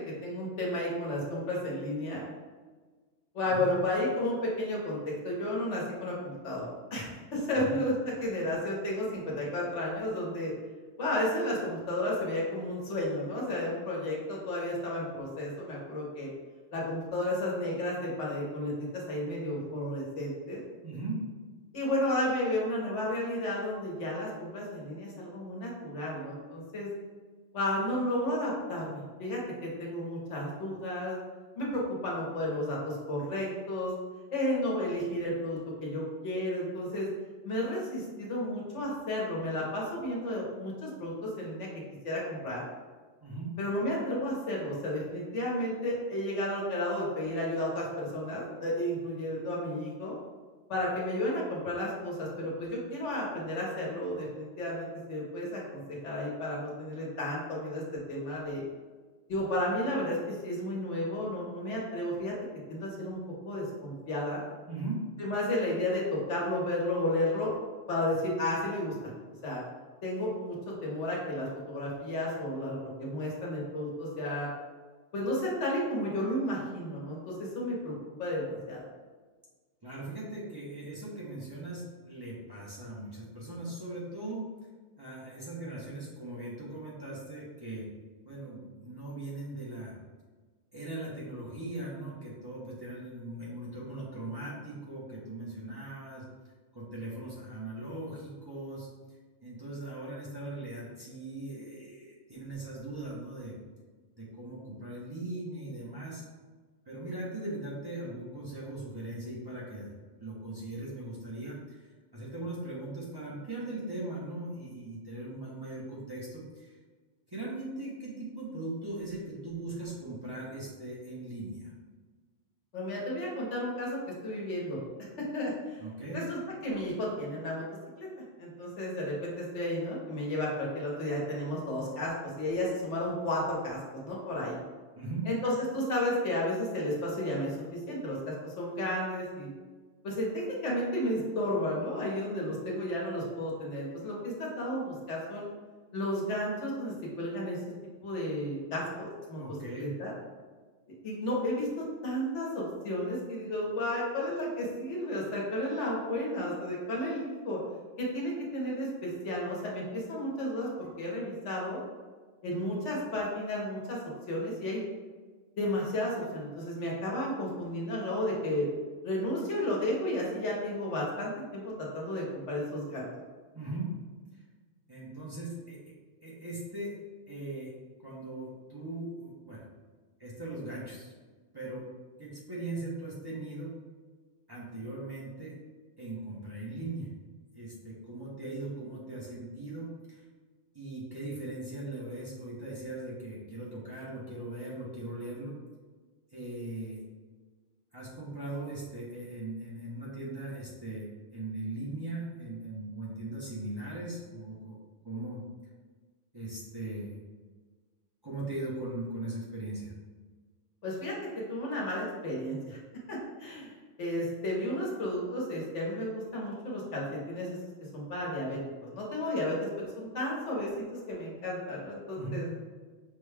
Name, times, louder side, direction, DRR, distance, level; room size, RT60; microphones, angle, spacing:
voice 1, 0.2-2.2 3.3-10.5 11.0-16.3 16.7-20.6 21.7-26.9 27.5-31.2 31.6-33.9 34.3-37.1 37.4-41.7 42.0-42.6 43.6-50.2 50.7-58.6 59.3-62.4 62.7-63.2 63.4-64.4 65.2-67.5 67.9-68.9 69.4-69.6 70.0-74.5 75.1-77.9 78.2-78.9 122.7-124.8 125.3-125.8 126.1-127.6 128.0-128.1 128.4-134.6 135.2-139.5 140.0-145.5 145.9-147.6 148.0-149.4 149.8-150.1 151.0-157.6 158.0-161.8 162.4-164.0 164.3-164.8 165.6-168.7 169.0-173.1 210.8-211.1 211.5-212.8 213.1-213.7 214.0-217.6 217.9-222.5, left 1 dB, 80° left, -3 dB, 1.4 m, -32 dB
voice 2, 20.8-21.2 43.2-43.5 64.7-65.0 79.8-84.4 85.0-87.9 88.3-90.0 90.7-96.3 96.7-98.9 99.4-103.5 104.2-106.2 106.8-109.9 110.2-111.8 112.1-116.7 117.3-121.7 125.8-126.2 134.9-135.3 149.4-149.9 173.5-173.9 174.3-174.4 174.9-175.9 176.2-176.9 177.3-177.7 178.0-179.6 180.2-181.1 181.5-181.8 182.2-183.8 184.5-185.5 186.0-187.1 187.5-190.2 190.7-195.6 196.3-197.0 197.9-201.0 201.3-204.8 205.0-205.4 206.3-207.2 208.2-209.9 222.1-222.4, right 2 dB, 20° right, -7 dB, 0.9 m, -39 dB
5.6 x 2.3 x 3.3 m, 1.4 s
omnidirectional pair, 1.2 m